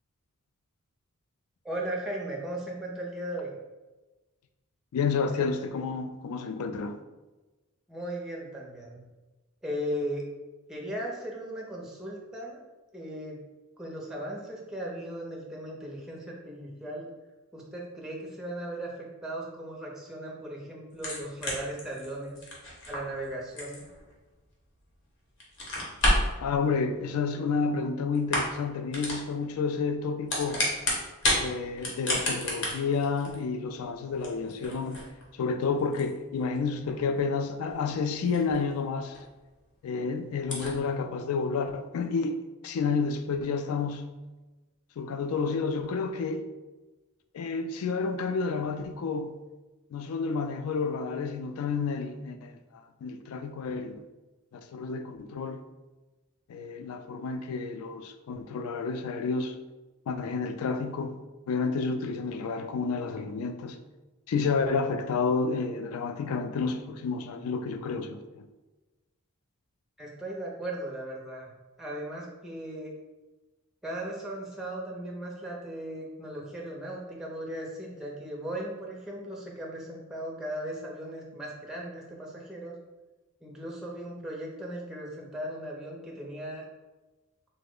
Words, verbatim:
Hola Jaime, ¿cómo se encuentra el día de hoy? Bien, Sebastián, ¿usted cómo, cómo se encuentra? Muy bien también. Eh, Quería hacerle una consulta eh, con los avances que ha habido en el tema de inteligencia artificial. ¿Usted cree que se van a ver afectados cómo reaccionan, por ejemplo, los radares de aviones a la navegación? Ah, hombre, esa es una pregunta muy interesante. A mí me gusta mucho ese tópico eh, de la tecnología y los avances de la aviación, sobre todo porque imagínese usted que apenas a- hace cien años nomás eh, el hombre no era capaz de volar y cien años después ya estamos surcando todos los cielos. Yo creo que eh, sí va a haber un cambio dramático, no solo en el manejo de los radares, sino también en el, en el en el tráfico aéreo, las torres de control, eh, la forma en que los controladores aéreos manejen el tráfico. Obviamente ellos utilizan el radar como una de las herramientas. Sí se va a ver afectado eh, dramáticamente en los próximos años, lo que yo creo, Sebastián. Estoy de acuerdo, la verdad. Además que cada vez ha avanzado también más la tecnología aeronáutica, podría decir, ya que Boeing, por ejemplo, sé que ha presentado cada vez aviones más grandes de pasajeros. Incluso vi un proyecto en el que presentaban un avión que tenía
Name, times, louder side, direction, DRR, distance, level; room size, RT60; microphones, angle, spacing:
voice 1, 1.6-3.5 7.9-9.0 9.6-10.3 10.7-12.6 12.9-13.4 13.8-17.1 17.5-22.5 22.9-23.8 70.0-71.5 71.8-72.9 73.8-82.7 83.4-86.6, right 1 dB, ahead, -3 dB, 0.4 m, -37 dB
voice 2, 4.9-7.0 26.4-30.6 31.4-35.0 35.4-39.2 39.8-42.4 42.6-44.0 45.0-46.4 47.3-49.3 49.9-54.0 54.5-55.6 56.5-59.5 60.1-61.1 61.5-63.8 64.3-68.5, left 4 dB, 75° left, 8 dB, 0.3 m, -30 dB
sound 1, 20.9-24.9 25.3-26.4 27.4-27.9 28.1-28.6 28.9-29.2 30.0-31.4 31.7-38.8 39.1-39.2 39.7-39.8 40.0-40.1 40.4-40.7, left 1 dB, 60° left, 0.9 m, -31 dB
3.1 x 2.0 x 3.6 m, 1.1 s
head